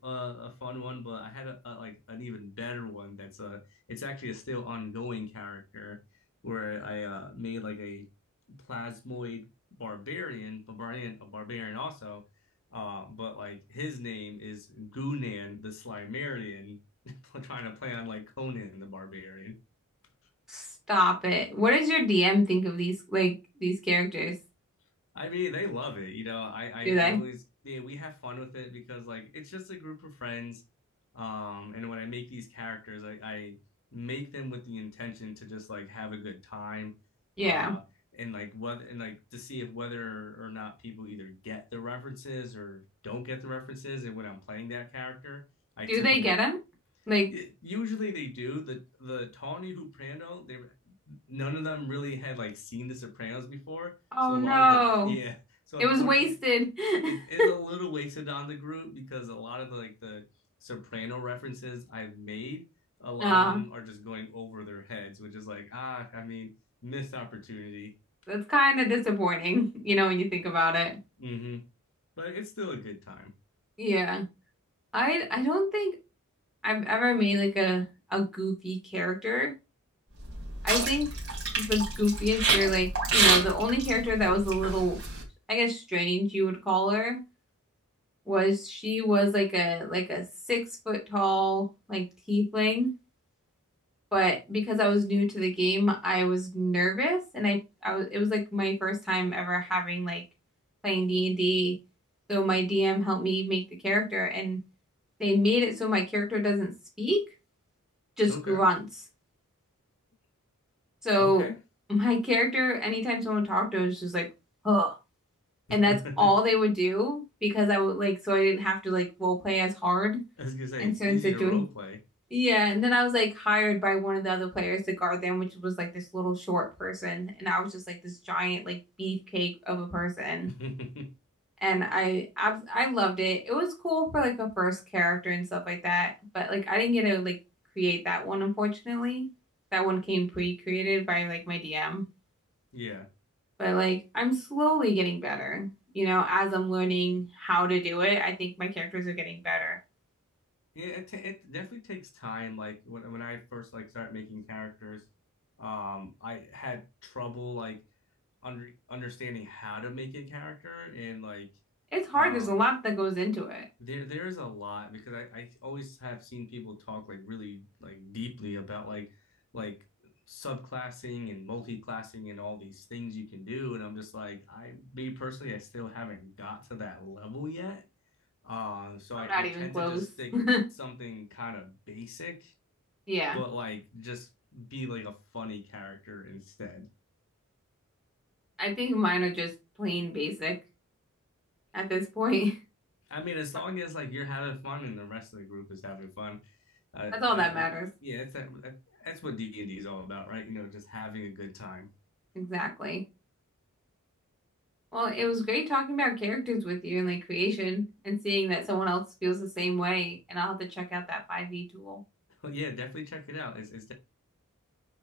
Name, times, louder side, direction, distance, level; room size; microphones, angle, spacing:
voice 1, 0.0-3.6 3.9-6.0 6.4-8.0 8.6-9.5 9.8-12.2 12.7-16.8 17.0-19.5 25.1-27.4 27.6-30.6 31.1-33.6 33.9-36.9 37.4-37.8 38.1-45.4 45.8-46.3 47.3-53.9 54.3-55.4 55.7-56.3 57.0-60.2 60.6-62.6 63.0-66.5 66.8-67.9 71.2-71.6 72.2-73.3 108.3-108.6 111.2-111.6 115.7-116.3 120.4-122.0 130.5-131.1 142.7-143.1 150.7-155.0 155.6-157.8 158.4-161.5 162.1-162.6 163.8-169.1 169.5-169.8 170.3-177.8 178.4-180.3 180.8-182.5 183.3-186.9 193.1-196.4 196.9-197.6 198.0-201.9 212.4-213.9, left 3 dB, 60° left, 1.5 m, -38 dB
voice 2, 20.5-24.3 26.8-27.2 37.4-37.7 45.9-46.6 47.1-47.3 54.1-55.1 55.8-57.5 63.2-63.6 68.3-70.9 73.8-74.3 74.9-76.0 76.6-77.8 78.1-79.5 80.6-81.1 81.6-85.0 85.5-87.2 88.3-92.9 94.1-100.2 100.8-101.7 102.3-104.6 105.2-107.2 108.2-108.8 111.0-111.5 111.9-114.3 114.6-115.0 115.7-120.2 120.8-121.6 122.3-130.5 131.6-137.3 137.8-139.3 139.7-142.0 143.6-145.7 145.9-149.8 161.9-163.6 179.3-180.0 180.3-180.6 183.1-183.4 188.6-189.5 189.8-190.6 191.7-192.6 197.1-197.9 202.3-203.0 204.9-212.0, equal, ahead, 2.7 m, -27 dB
sound 1, 80.2-85.2, right 4 dB, 65° right, 3.2 m, -28 dB
7.0 x 5.1 x 3.9 m
head